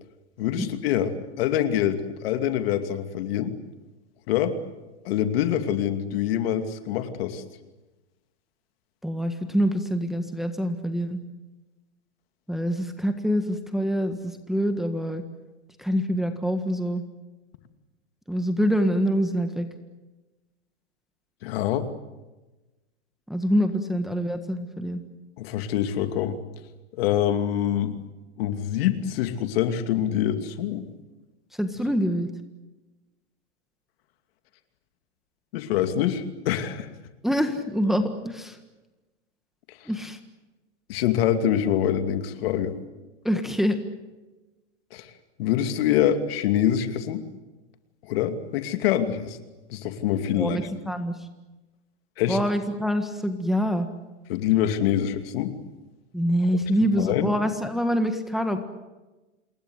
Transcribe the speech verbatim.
Würdest du eher all dein Geld und all deine Wertsachen verlieren oder alle Bilder verlieren, die du jemals gemacht hast? Boah, ich würde hundert Prozent die ganzen Wertsachen verlieren. Weil es ist kacke, es ist teuer, es ist blöd, aber die kann ich mir wieder kaufen, so. Aber so Bilder und Erinnerungen sind halt weg. Ja, Also hundert Prozent alle Wertsachen verlieren. verstehe ich vollkommen. Ähm, und siebzig Prozent stimmen dir zu. Was hättest du denn gewählt? Ich weiß nicht. Wow. Ich enthalte mich mal bei der Linksfrage. Okay. Würdest du eher Chinesisch essen oder Mexikanisch essen? Das ist doch immer viel Boah, leichter. mexikanisch. Boah, Echt? mexikanisch ist so, ja. Ich würde lieber Chinesisch essen. Nee, ich liebe so. Boah, Nein? weißt du, einfach meine Mexikaner.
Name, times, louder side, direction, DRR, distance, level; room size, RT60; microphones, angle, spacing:
voice 1, 0.4-3.5 4.3-4.6 5.0-7.4 21.4-21.9 25.4-26.4 27.0-28.0 28.4-30.8 35.5-36.9 40.9-42.8 44.9-45.1 45.4-47.2 48.0-49.4 49.7-50.6 52.2-52.4 54.3-55.5 57.0-57.3, left 10 dB, 55° left, 8 dB, 2.7 m, -25 dB
voice 2, 9.0-11.2 12.5-15.2 15.8-17.0 18.3-19.7 23.3-25.0 31.6-32.3 37.2-38.6 39.9-40.2 43.2-43.8 50.3-51.2 52.3-53.9 56.1-58.6, equal, ahead, 6 dB, 1.6 m, -25 dB
28.0 x 21.5 x 8.2 m, 1.1 s
hypercardioid pair, 130°, 36 cm